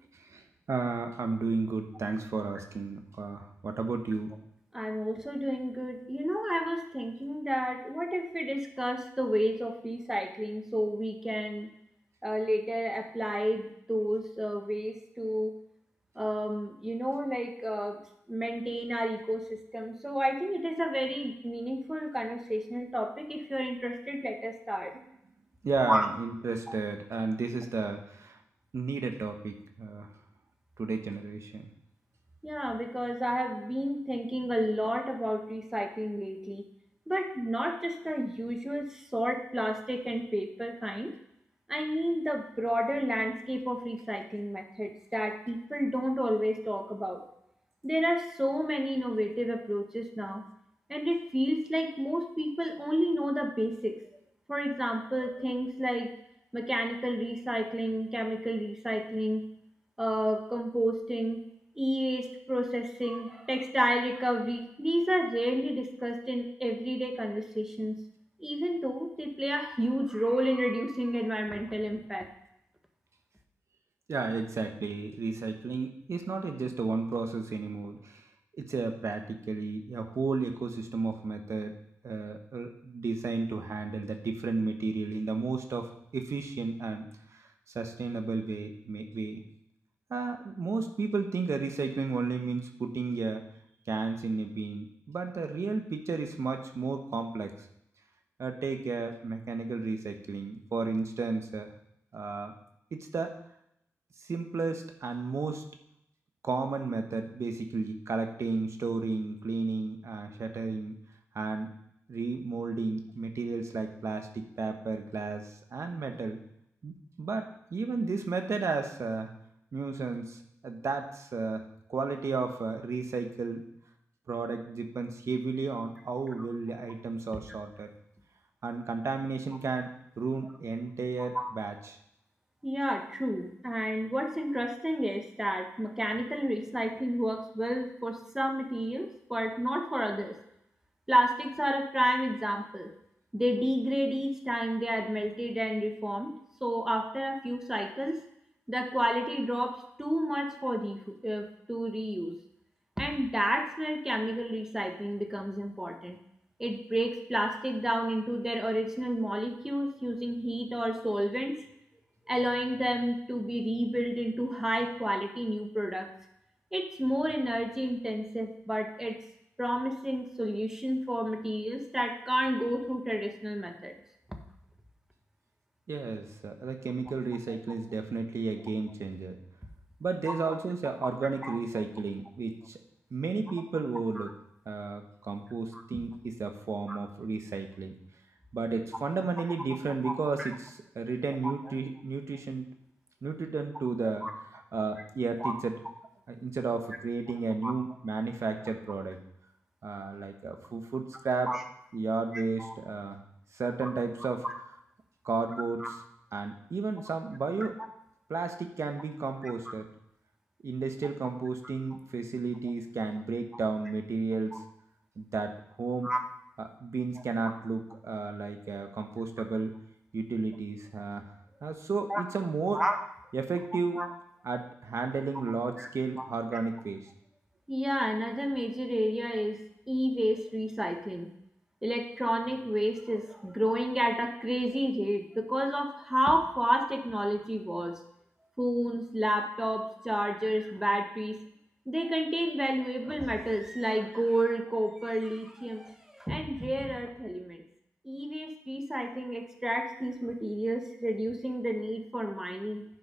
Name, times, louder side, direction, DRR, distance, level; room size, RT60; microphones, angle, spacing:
voice 1, 0.7-4.3 24.9-25.0 25.6-28.4 28.7-30.1 30.8-31.7 74.1-78.2 78.6-81.7 82.0-87.1 87.3-87.5 87.7-89.4 90.1-93.4 93.9-97.7 98.4-101.7 102.1-102.5 102.9-103.3 104.2-105.6 106.4-110.9 111.3-111.7 112.1-116.4 116.8-119.3 119.7-121.6 121.9-123.6 124.3-127.9 128.6-132.0 175.9-179.4 180.0-182.8 183.1-184.3 184.7-187.9 188.5-192.7 193.2-194.3 194.7-195.7 196.3-199.2 199.8-201.5 201.9-203.2 203.5-204.4 205.2-205.8 206.3-207.7 208.3-209.9 210.6-214.6 215.2-216.1 216.6-219.7 220.1-221.3 221.6-222.8 223.3-224.0 224.4-227.1, right 4 dB, 60° right, 6 dB, 1.1 m, -33 dB
voice 2, 4.7-11.7 12.2-15.5 16.1-18.0 18.3-19.4 19.7-24.9 25.9-26.1 32.4-36.6 37.1-41.1 41.7-47.2 47.8-50.4 50.9-53.9 54.5-56.1 56.5-59.5 60.0-61.4 61.8-68.0 68.4-72.3 131.2-131.5 132.6-140.3 141.1-142.9 143.3-146.3 146.6-148.2 148.7-152.3 153.0-156.2 156.6-161.5 162.3-166.1 166.7-169.2 169.6-173.9 180.3-180.4 181.4-181.6 184.2-184.3 185.7-185.8 186.9-187.0 190.0-190.1 190.4-190.5 191.4-191.5 194.2-194.3 195.4-195.5 197.6-197.7 201.5-201.6 202.3-202.7 203.8-203.9 205.8-205.9 209.4-209.5 214.5-214.6 216.0-216.2 222.1-222.2 222.7-223.0 223.9-224.1 225.8-225.9 226.2-226.3 227.7-231.3 231.8-237.9 238.6-241.4 241.9-247.6 248.0-252.8, equal, 10° right, 4 dB, 1.5 m, -31 dB
10.5 x 4.7 x 5.3 m, 0.75 s
cardioid pair, 70°, 5 cm